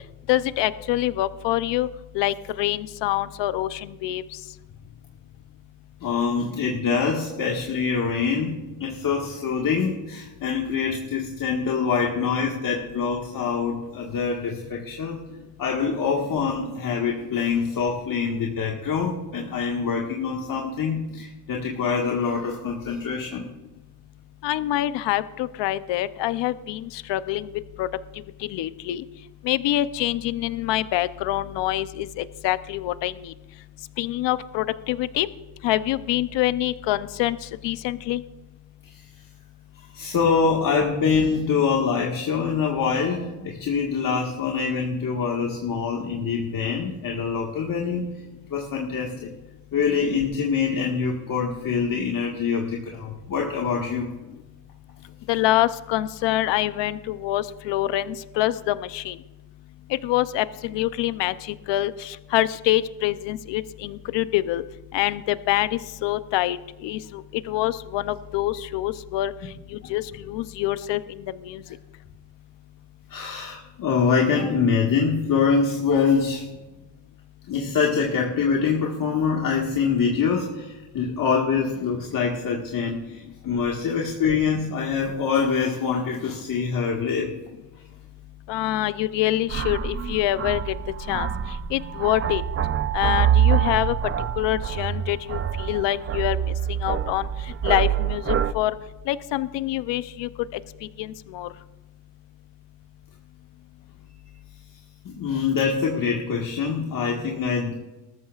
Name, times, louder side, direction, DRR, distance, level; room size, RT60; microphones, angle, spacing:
voice 1, 0.3-1.9 2.1-4.2 24.4-27.5 27.8-27.9 28.5-29.0 29.4-33.3 34.0-35.3 35.6-37.4 37.6-38.2 55.3-59.2 60.0-61.3 61.7-64.6 64.9-66.6 66.8-67.2 67.5-69.3 69.7-70.0 70.3-71.6 88.5-90.6 91.1-91.3 91.7-92.4 92.9-93.9 94.4-97.3 97.6-98.7 99.1-100.3 101.0-101.5, left 14 dB, 75° left, 14 dB, 0.7 m, -25 dB
voice 2, 6.0-15.2 15.6-23.5 39.9-48.1 48.5-49.3 49.7-54.1 73.1-76.5 77.5-87.3 105.1-107.7, left 5 dB, 50° left, -1 dB, 1.7 m, -25 dB
sound 1, 89.5-98.5, right 9 dB, 30° right, 0.4 m, -25 dB
20.0 x 14.0 x 2.4 m, 1.1 s
cardioid pair, 115°, 44 cm